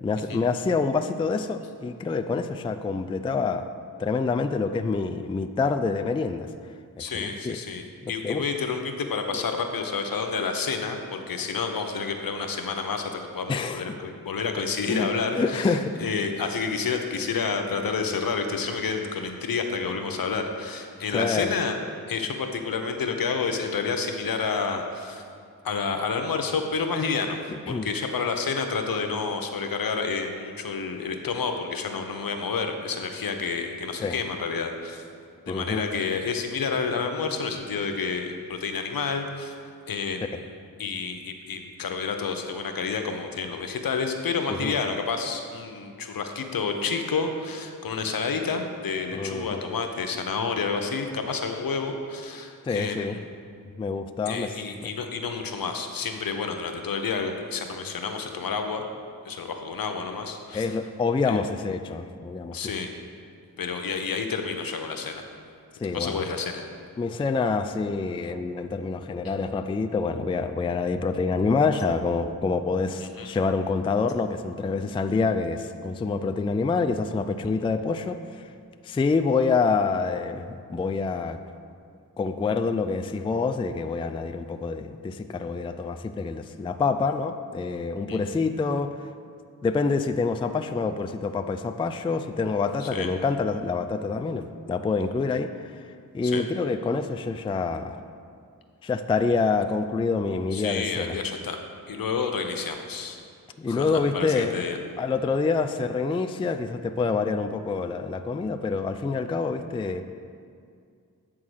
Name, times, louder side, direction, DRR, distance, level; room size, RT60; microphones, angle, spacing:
voice 1, 0.0-3.7 4.0-6.5 7.0-7.6 8.0-8.4 9.3-9.4 13.5-13.8 14.9-15.1 15.3-15.9 21.1-21.5 27.7-27.9 34.0-34.1 35.5-35.8 44.5-44.7 49.1-49.6 52.6-53.1 53.8-54.5 54.8-54.9 60.5-62.6 65.8-66.2 67.0-78.5 78.8-81.4 82.2-88.9 89.6-98.0 98.8-101.2 103.6-104.6 105.0-110.0, left 4 dB, 15° left, 8 dB, 0.3 m, -27 dB
voice 2, 7.0-21.8 22.1-25.2 25.6-27.4 27.7-35.0 35.5-39.6 39.9-40.4 40.8-53.2 54.3-58.8 59.2-60.7 61.3-61.4 62.5-62.9 63.6-65.3 65.9-66.7 69.2-69.3 73.0-73.3 88.1-88.2 92.8-93.1 96.2-96.4 100.5-101.6 101.9-103.2 103.7-104.8, left 5 dB, 70° left, 5 dB, 0.8 m, -29 dB
8.5 x 3.7 x 6.3 m, 2.3 s
cardioid pair, 45°, 36 cm